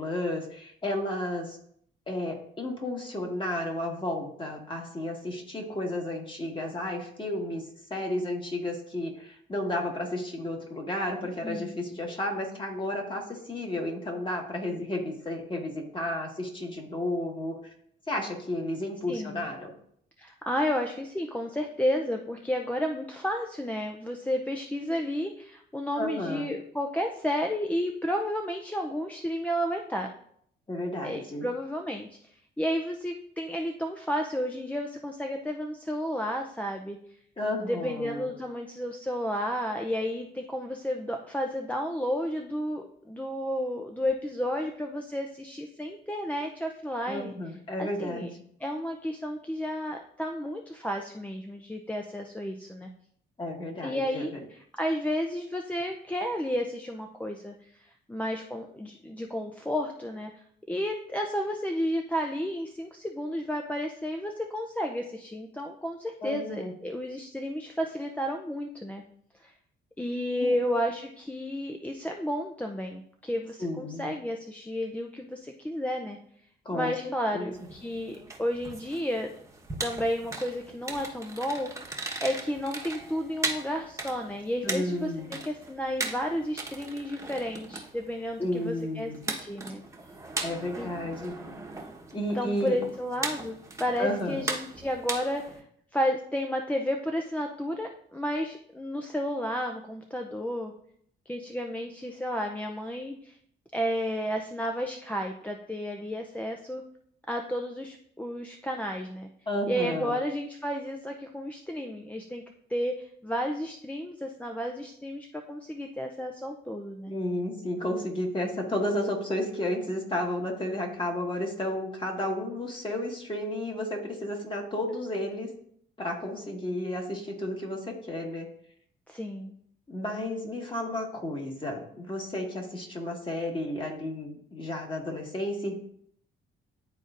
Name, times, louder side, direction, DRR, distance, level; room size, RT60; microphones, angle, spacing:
voice 1, 0.0-1.6 2.1-7.6 7.9-17.6 18.1-19.7 26.0-26.5 30.7-31.5 37.4-38.3 47.1-48.3 53.4-54.4 66.2-66.7 70.4-70.5 73.6-74.1 76.7-77.5 84.6-85.3 88.4-89.2 90.4-91.3 92.1-92.8 94.0-94.4 109.5-110.1 117.1-125.5 126.0-128.5 129.9-135.7, left 1 dB, 25° left, 1 dB, 1.6 m, -32 dB
voice 2, 11.4-11.8 19.1-19.5 20.2-30.1 31.0-37.0 37.6-47.3 47.8-48.3 48.6-52.9 53.8-54.3 54.8-60.3 60.7-69.0 69.4-69.5 70.0-76.2 76.7-79.3 79.8-89.8 90.7-90.9 92.3-95.6 95.9-100.7 101.3-103.4 103.7-106.8 107.3-109.3 109.7-112.4 112.7-117.1 129.1-129.6, equal, 5° left, 2 dB, 0.5 m, -32 dB
sound 1, 77.5-95.6, right 2 dB, 15° right, 1.1 m, -39 dB
11.0 x 3.9 x 2.5 m, 0.66 s
cardioid pair, 90°, 20 cm